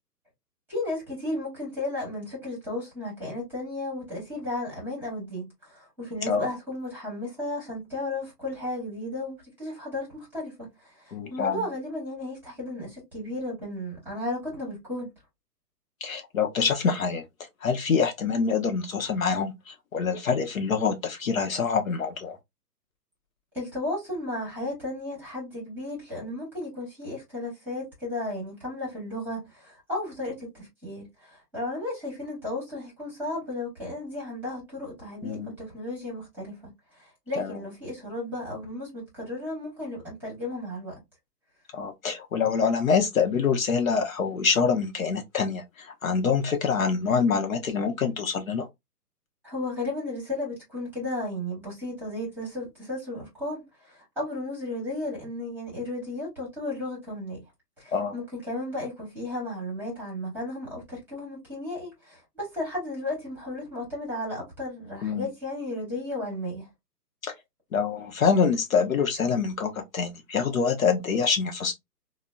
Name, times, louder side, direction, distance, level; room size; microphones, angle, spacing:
voice 1, 0.7-15.1 23.5-41.0 49.4-57.4 57.8-66.7, left 1 dB, 5° right, 1.1 m, -34 dB
voice 2, 11.1-11.6 16.0-17.2 17.6-22.4 35.2-35.5 37.4-37.6 41.7-48.7 57.9-58.1 65.0-65.3 67.2-67.3 67.7-71.7, left 5 dB, 55° left, 0.8 m, -25 dB
3.8 x 2.1 x 2.2 m
hypercardioid pair, 145°, 48 cm